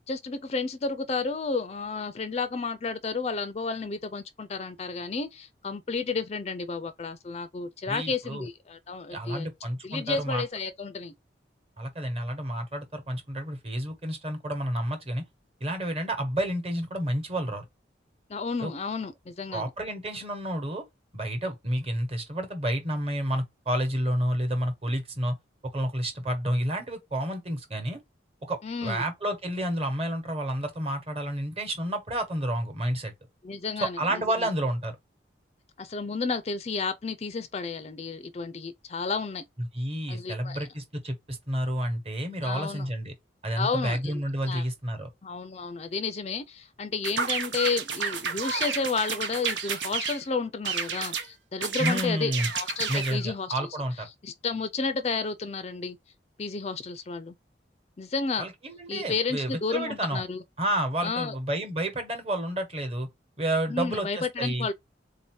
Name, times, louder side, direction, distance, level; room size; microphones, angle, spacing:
voice 1, 0.1-9.5 9.8-11.1 18.3-19.7 28.6-29.0 33.4-34.2 35.8-39.4 40.1-40.7 42.4-42.9 43.6-44.2 44.5-44.7 45.2-53.5 54.2-56.0 56.4-57.3 58.0-58.5 58.9-60.4 61.0-61.3 63.7-64.7, left 4 dB, 35° left, 0.4 m, -31 dB
voice 2, 7.9-8.5 9.1-10.4 11.8-15.2 15.6-17.7 18.6-18.7 19.5-20.8 21.1-25.4 25.6-28.0 28.4-33.1 33.8-35.0 39.7-43.1 43.4-45.1 51.8-52.5 52.9-54.1 58.4-60.2 60.6-63.1 63.4-64.7, right 1 dB, 30° right, 1.2 m, -30 dB
sound 1, 47.0-50.2 50.6-51.3 51.6-53.2, right 6 dB, 80° right, 1.0 m, -31 dB
3.9 x 2.7 x 4.5 m
head